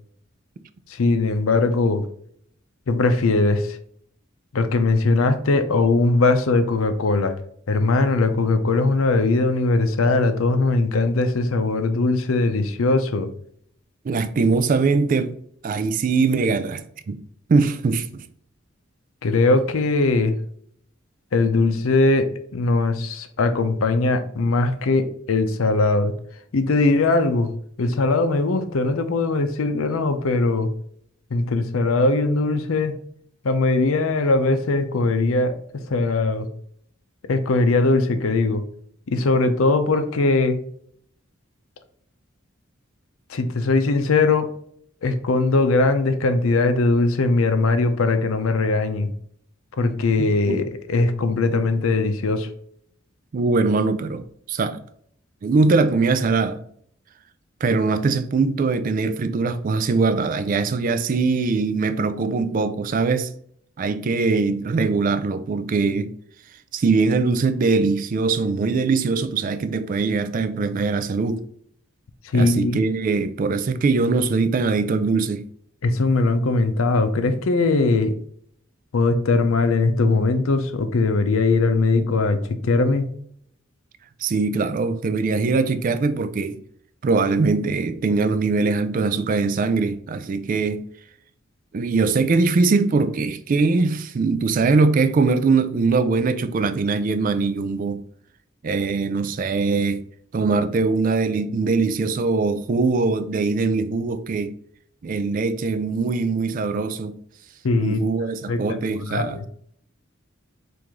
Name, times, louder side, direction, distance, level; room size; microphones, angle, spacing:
voice 1, 0.9-2.0 2.9-3.8 4.5-7.3 7.7-13.3 19.2-20.4 21.3-26.1 26.5-27.5 27.8-30.7 31.3-32.9 33.4-36.5 37.2-38.6 39.1-40.6 43.3-44.5 45.0-49.1 49.8-52.5 72.3-72.8 75.8-78.1 78.9-83.1 107.6-108.0 108.5-108.8 109.1-109.5, left 3 dB, 85° left, 0.6 m, -20 dB
voice 2, 14.0-15.3 15.6-16.8 17.1-17.2 17.5-18.2 50.2-50.6 53.3-54.8 55.4-56.6 57.6-63.3 63.8-66.1 66.7-71.4 72.3-75.4 84.2-86.6 87.0-90.8 91.7-98.0 98.6-100.0 100.3-104.5 105.0-107.2 107.8-109.5, right 4 dB, 40° right, 0.3 m, -22 dB
4.6 x 2.6 x 3.6 m
head